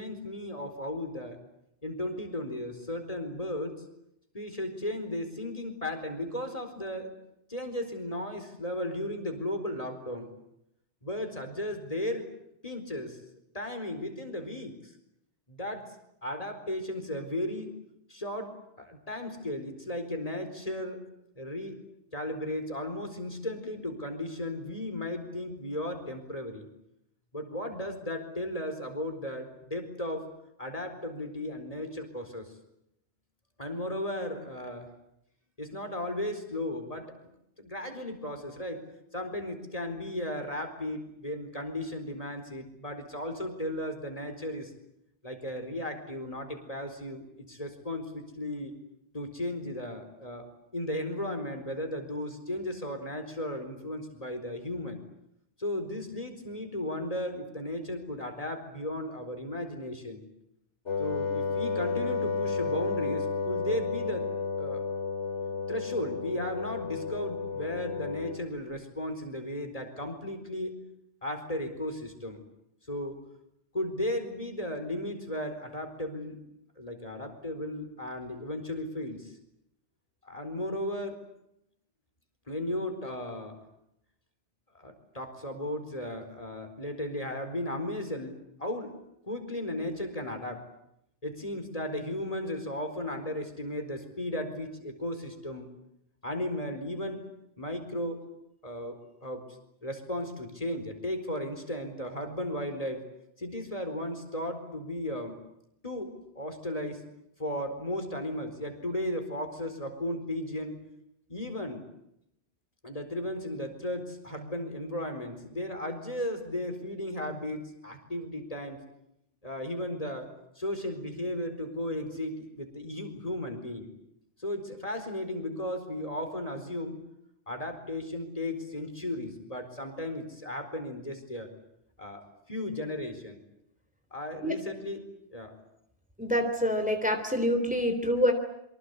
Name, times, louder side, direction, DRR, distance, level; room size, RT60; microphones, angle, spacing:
voice 1, 0.0-1.4 1.8-3.8 4.3-7.1 7.5-10.3 11.0-12.3 12.6-13.2 13.5-14.9 15.5-16.0 16.2-17.7 18.1-21.0 21.4-21.8 22.1-26.6 27.3-30.3 30.6-32.5 33.6-34.9 35.6-37.1 37.6-38.8 39.1-44.7 45.2-48.7 49.1-55.0 55.6-60.2 61.0-64.3 64.6-64.9 65.7-70.7 71.2-72.4 72.9-73.2 73.7-76.4 76.8-79.4 80.2-81.2 82.5-83.6 84.7-89.0 89.3-90.7 91.2-95.7 96.2-97.3 97.6-98.2 98.6-99.4 99.8-103.0 103.4-105.4 105.8-107.0 107.4-110.8 111.3-111.8 112.8-118.8 119.4-120.3 120.6-123.9 124.4-127.0 127.5-131.5 132.0-133.4 134.1-135.1 135.3-135.5, left 1 dB, 30° left, 6 dB, 4.4 m, -35 dB
Wind instrument woodwind instrument, 60.9-68.5, left 5 dB, 85° left, 2.8 m, -32 dB
voice 2, 136.2-138.3, equal, 5° right, 5 dB, 3.4 m, -26 dB
27.0 x 24.5 x 8.3 m, 0.80 s
omnidirectional pair, 1.2 m